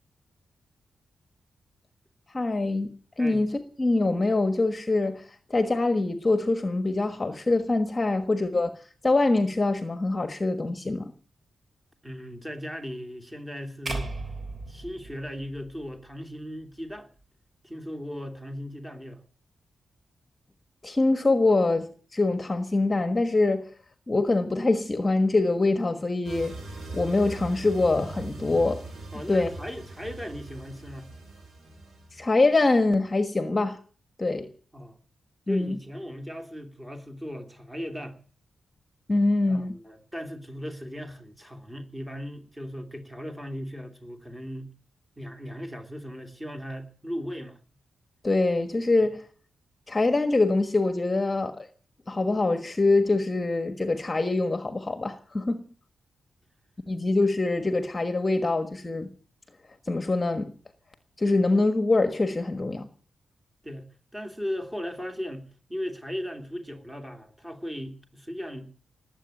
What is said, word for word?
嗨，你嗯，最近有没有就是在家里做出什么比较好吃的饭菜，或者在外面吃到什么很好吃的东西吗？嗯，在家里现在是新学了一个做溏心鸡蛋，听说过溏心鸡蛋没有？听说过这种溏心蛋，但是我可能不太喜欢这个味道，所以我没有尝试过很多。哦，那对，茶叶茶叶蛋你喜欢吃吗？茶叶蛋还行吧。对，哦，就以嗯前我们家是主要是做茶叶蛋，啊、嗯但是煮的时间很长，一般就是说给调料放进去啊，煮可能两两个小时什么的，希望它入味嘛。对，就是茶叶蛋这个东西，我觉得好不好吃，就是这个茶叶用的好不好吧。以及就是这个茶叶的味道，就是怎么说呢，就是能不能入味儿，确实很重要。对，但是后来发现，因为茶叶蛋煮久了吧，它会实际上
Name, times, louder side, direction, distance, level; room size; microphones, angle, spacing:
voice 1, 2.3-5.2 5.5-8.8 9.0-11.1 20.8-23.7 24.1-26.5 26.9-28.8 29.3-29.5 32.1-33.8 34.2-34.5 35.5-35.8 39.1-39.8 48.2-49.2 49.9-51.7 52.1-55.6 56.9-59.1 59.9-60.5 61.2-62.9, left 2 dB, 20° left, 1.4 m, -24 dB
voice 2, 12.0-14.1 14.7-17.1 17.6-19.2 28.4-28.6 29.1-31.1 34.7-35.0 35.5-38.2 39.5-44.7 45.2-47.6 63.6-63.9 64.1-68.7, equal, 10° right, 2.9 m, -37 dB
spotlight-stereo, 13.9-16.1, right 2 dB, 40° right, 2.9 m, -36 dB
Diamond-Scape, 26.2-32.2, right 2 dB, 55° right, 7.7 m, -41 dB
19.5 x 8.1 x 8.9 m
wide cardioid pair, 125°, 0 cm